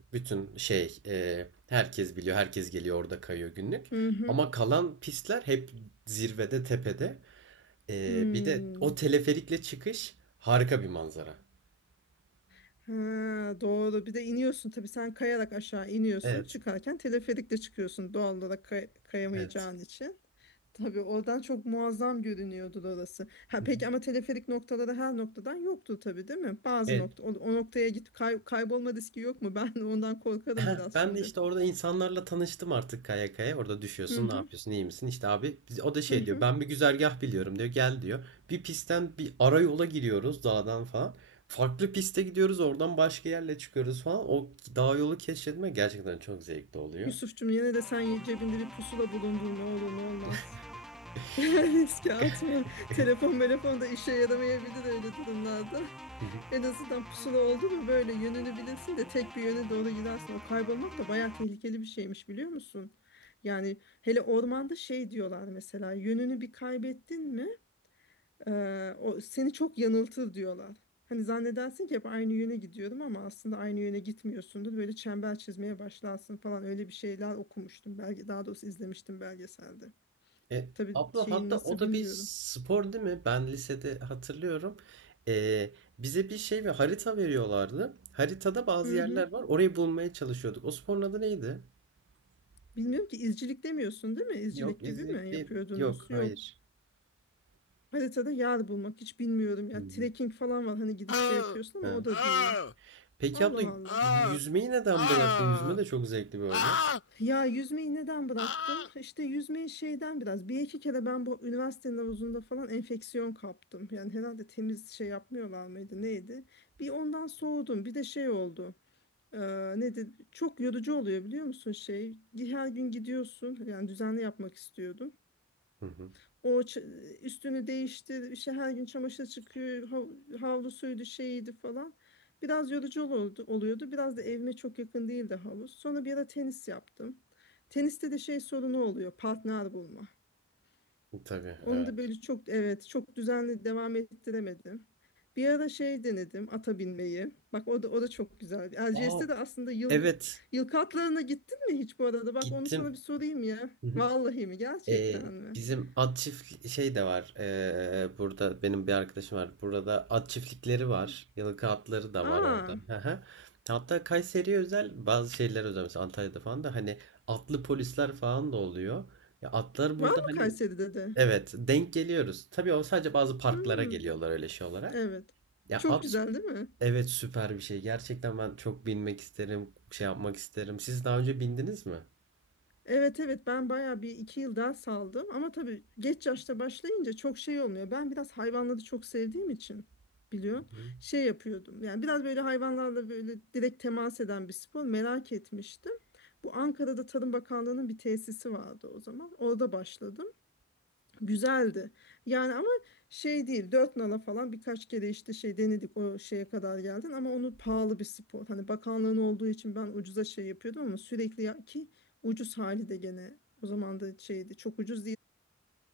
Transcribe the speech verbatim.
Bütün şey e, herkes biliyor. Herkes geliyor orada kayıyor günlük. Hı hı. Ama kalan pistler hep zirvede, tepede. E, bir de o Hmm. teleferikle çıkış harika bir manzara. Ha, doğru. Bir de iniyorsun tabii, sen kayarak aşağı iniyorsun. Evet. Çıkarken teleferikle çıkıyorsun doğal olarak, kay- Evet. kayamayacağın için. Tabii oradan çok muazzam görünüyordur orası. Ha Hı hı. peki, ama teleferik noktaları her noktadan yoktur tabii, değil mi? Bazı Evet. nokta o, o noktaya git, kay- kaybolma riski yok mu? Ben ondan korkarım biraz Ben de şimdi. işte orada insanlarla tanıştım artık kaya kaya. Orada Hı düşüyorsun, ne hı yapıyorsun, iyi misin? İşte abi biz- o da hı şey diyor. hı. Ben bir güzergah biliyorum diyor. Gel diyor. Bir pistten bir ara yola giriyoruz dağdan falan. Farklı piste gidiyoruz, oradan başka yerle çıkıyoruz falan. O dağ yolu keşfetmek gerçekten çok zevkli oluyor. Yusuf'cum, yine de sen cebinde bir pusula bulundur, ne olur ne olmaz. Yani riske atma. Telefon telefon da işe yaramayabilir öyle durumlarda. En azından pusula oldu mu böyle yönünü bilirsin de tek bir yöne doğru gidersin. O kaybolmak da bayağı tehlikeli bir şeymiş, biliyor musun? Yani hele ormanda şey diyorlar mesela, yönünü bir kaybettin mi e, o seni çok yanıltır diyorlar. Hani zannedersin ki hep aynı yöne gidiyorum ama aslında aynı yöne gitmiyorsundur. Böyle çember çizmeye başlarsın falan, öyle bir şeyler okumuştum. Belge, daha doğrusu izlemiştim belgeselde. E, Tabii abla şeyin hatta o nasıl da bir bilmiyorum. spor değil mi? Ben lisede hatırlıyorum. E, bize bir şey ve harita veriyorlardı. Haritada bazı Hı hı. yerler var. Orayı bulmaya çalışıyorduk. O sporun adı neydi? Bilmiyorum ki, izcilik demiyorsun değil mi? Yok, İzcilik gibi mi izcilik değil. Yok, yapıyordunuz? Yok. hayır. Haritada yer bulmak hiç bilmiyorum ya. Hmm. Trekking falan var hani, gidip şey yapıyorsun ama o Ha. da değil. Peki abla, Allah Allah. yüzmeyi neden bıraktın? Yüzme de çok zevkli bir hobi. Ya yüzmeyi neden bıraktım? İşte yüzmeyi şeyden, biraz bir iki kere ben bu üniversitenin havuzunda falan enfeksiyon kaptım. Yani herhalde temiz şey yapmıyorlar mıydı neydi? Bir ondan soğudum. Bir de şey oldu. Ee, nedir? Çok yorucu oluyor, biliyor musun şey? Her gün gidiyorsun. Yani düzenli yapmak istiyordum. Hı hı. O ç- üstünü değiştir, işte her gün çamaşır çıkıyor, hav- havlusuydu, şeyiydi falan. Biraz yorucu olurdu, oluyordu. Biraz da evime çok yakın değildi havuz. Sonra bir ara tenis yaptım. Teniste de şey sorunu oluyor, partner bulma. Tabii, Onu da evet. böyle çok, evet, çok düzenli devam ettiremedim. Bir ara şey denedim, ata binmeyi. Bak o da o da çok güzel. Aa, Erciyes'te de aslında yıl evet, yılkı atlarına gittin mi hiç bu arada? Bak onu sana bir gittim. sorayım ya. Hı hı. Vallahi mi, Ee, gerçekten mi? bizim at çift şey de var. Ee, burada benim bir arkadaşım var. Burada at çiftlikleri var. Yıllık atları da var orada. Aa. Hı hı. Hatta Kayseri'ye özel, bazı şeyler özel, mesela Antalya'da falan da hani atlı polisler falan da oluyor. Ya atlar Var burada mı hani, Kayseri'de de? evet, denk geliyoruz. Tabii o sadece bazı parklara Hmm, geliyorlar öyle şey olarak. evet. Ya Çok at, güzel değil mi? evet, süper bir şey. Gerçekten ben çok binmek isterim, şey yapmak isterim. Siz daha önce bindiniz mi? Evet evet, ben bayağı bir iki yıl ders aldım ama tabii geç yaşta başlayınca çok şey olmuyor. Ben biraz hayvanları çok sevdiğim için, biliyorsun, Hı hı. şey yapıyordum. Yani biraz böyle hayvanlarla böyle direkt temas eden bir spor merak etmiştim. Bu Ankara'da Tarım Bakanlığı'nın bir tesisi vardı o zaman. Orada başladım. Güzeldi. Yani ama şey değil, dört nala falan birkaç kere işte şey denedik, o şeye kadar geldin ama onu pahalı bir spor. Hani bakanlığın olduğu için ben ucuza şey yapıyordum ama sürekli, ya ki ucuz hali de gene o zaman da şeydi, çok ucuz değil.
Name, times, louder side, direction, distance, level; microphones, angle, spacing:
voice 1, 0.0-3.9 4.3-7.2 7.5-7.6 7.9-10.1 10.4-11.4 16.2-16.4 19.3-19.5 26.9-27.1 30.6-41.2 41.5-47.1 50.2-50.5 51.2-51.5 52.2-52.4 52.9-53.1 56.2-56.4 80.5-91.6 94.5-95.5 95.8-96.5 99.8-100.0 101.8-102.0 102.9-103.7 104.0-106.8 125.8-126.1 141.1-141.9 148.9-149.2 149.9-150.3 152.4-152.9 153.8-154.0 154.9-155.3 155.5-162.6 162.9-169.1 169.4-170.5 171.2-175.0 175.7-176.0 176.8-182.0 190.8-190.9, right 5 dB, 70° right, 0.5 m, -31 dB
voice 2, 3.9-4.4 8.1-8.9 12.9-20.2 20.8-31.3 34.1-34.5 36.1-36.4 47.0-50.4 51.4-55.9 56.2-62.9 63.2-63.8 64.0-67.6 68.5-70.8 71.1-79.9 80.8-81.0 81.3-82.3 88.8-89.2 92.8-96.3 97.9-102.6 103.3-104.0 107.1-116.4 116.8-118.7 119.3-125.1 126.4-131.9 132.4-137.2 137.7-140.1 141.6-144.8 145.4-149.9 150.5-155.6 162.2-162.8 170.0-171.2 173.5-174.0 174.9-175.2 175.8-176.7 182.8-189.8 190.3-196.0 196.4-200.3 201.2-201.9 202.3-202.8 203.1-211.9 212.2-213.4 213.6-215.2, left 1 dB, 60° left, 3.5 m, -33 dB
sound 1, 47.7-61.4, equal, ahead, 6.1 m, -47 dB
sound 2, 101.1-101.6 102.1-102.7 103.9-104.4 104.9-105.8 106.5-107.0 108.4-108.9, left 5 dB, 80° left, 1.0 m, -29 dB
head